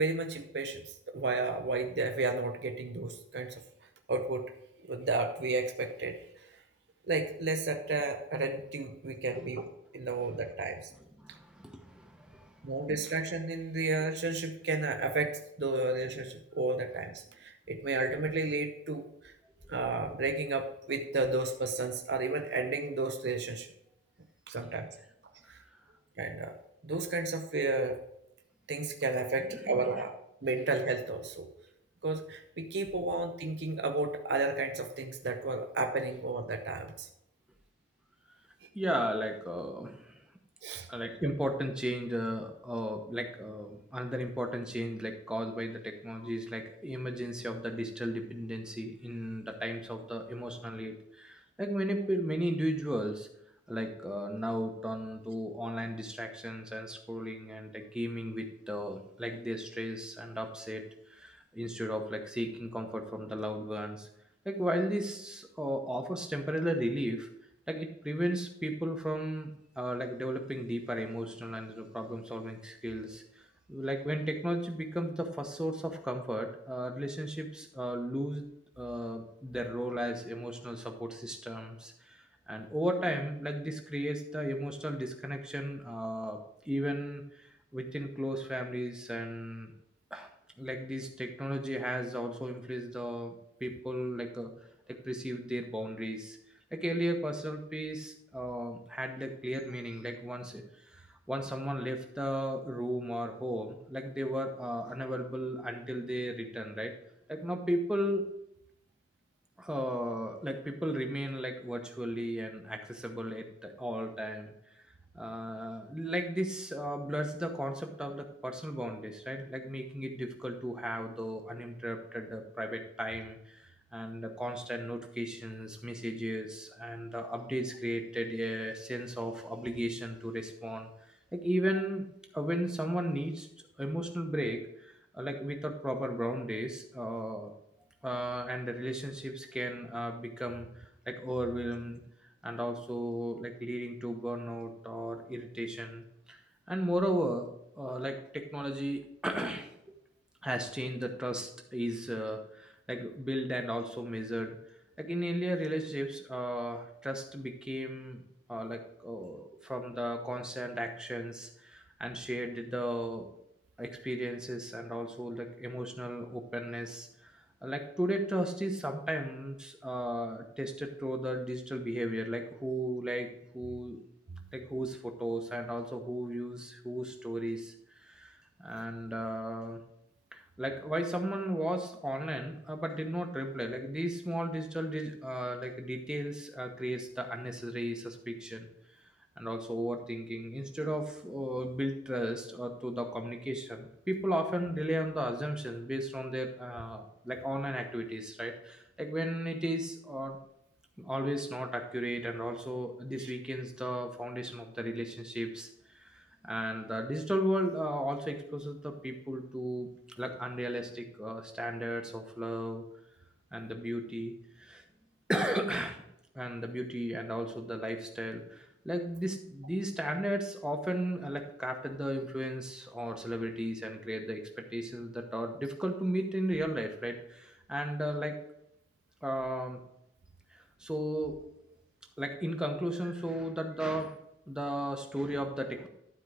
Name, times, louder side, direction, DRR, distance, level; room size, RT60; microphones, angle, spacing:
voice 1, 0.0-3.6 4.1-4.4 4.9-6.1 7.1-9.6 9.9-10.9 12.6-19.3 19.7-23.7 24.5-24.9 25.5-25.6 26.2-26.5 26.8-28.0 28.7-30.1 30.4-31.5 32.0-37.1 40.6-40.9, right 3 dB, 55° right, 5 dB, 0.6 m, -32 dB
voice 2, 11.2-12.7 25.5-25.6 29.6-30.0 38.3-38.4 38.7-40.2 40.9-53.3 53.7-64.1 64.4-67.3 67.7-78.5 78.8-89.7 90.1-90.3 90.6-94.5 94.9-96.4 96.7-106.9 107.3-108.3 109.6-114.5 115.1-130.9 131.3-132.1 132.3-133.5 133.8-137.5 138.0-142.0 142.4-146.4 146.7-147.5 147.8-149.7 150.4-154.6 155.0-158.2 158.5-163.3 163.8-173.3 173.5-174.0 174.5-179.8 180.3-188.7 188.9-189.0 189.4-200.4 201.0-209.9 210.2-212.8 213.5-214.8 215.3-216.0 216.3-228.4 229.2-229.8 230.5-231.4 232.2-234.2 234.5-235.9, equal, 5° right, 3 dB, 0.9 m, -35 dB
12.0 x 4.6 x 4.8 m, 0.79 s
head